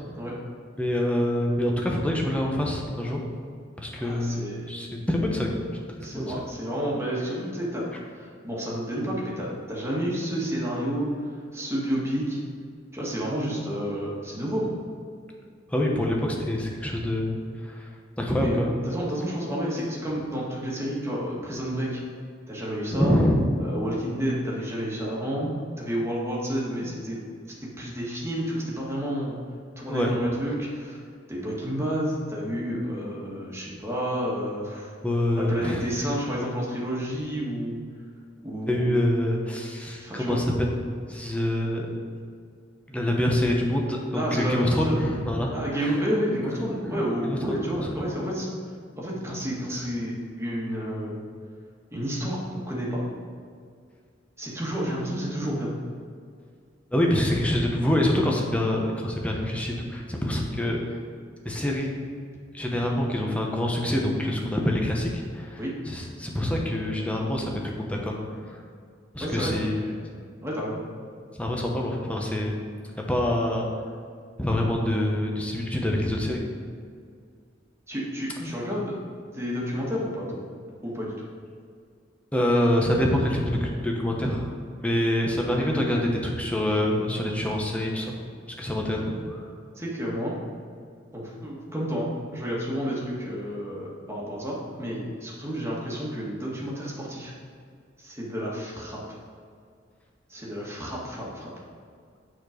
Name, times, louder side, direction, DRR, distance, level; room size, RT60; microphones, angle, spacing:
voice 1, 0.8-3.2 3.8-5.5 6.0-6.3 15.7-17.9 18.2-18.7 22.9-23.4 26.8-26.9 29.9-30.2 35.0-35.9 38.7-40.5 41.1-41.8 42.9-45.9 46.4-46.5 46.8-47.9 56.9-60.8 61.4-61.9 62.5-68.2 69.1-69.8 71.4-72.5 73.1-73.7 74.4-76.4 78.4-78.5 82.3-84.4 84.8-88.1 88.6-89.4, left 1 dB, 5° left, -1 dB, 1.0 m, -26 dB
voice 2, 4.0-4.7 6.0-7.8 8.1-11.1 11.5-12.4 12.9-14.8 18.3-18.6 18.8-22.0 22.5-23.2 23.6-25.5 25.8-27.2 27.6-29.4 29.8-31.0 31.3-34.9 35.4-37.8 38.4-38.9 40.0-40.4 44.1-45.0 45.5-48.5 49.0-51.2 51.9-53.0 54.4-55.7 65.6-65.7 69.2-70.0 70.4-70.8 77.9-78.9 79.3-80.4 80.8-81.1 89.8-90.4 91.1-97.3 98.0-99.0 100.3-101.5, equal, 15° right, -5 dB, 1.7 m, -30 dB
9.4 x 4.4 x 5.1 m, 2.2 s
head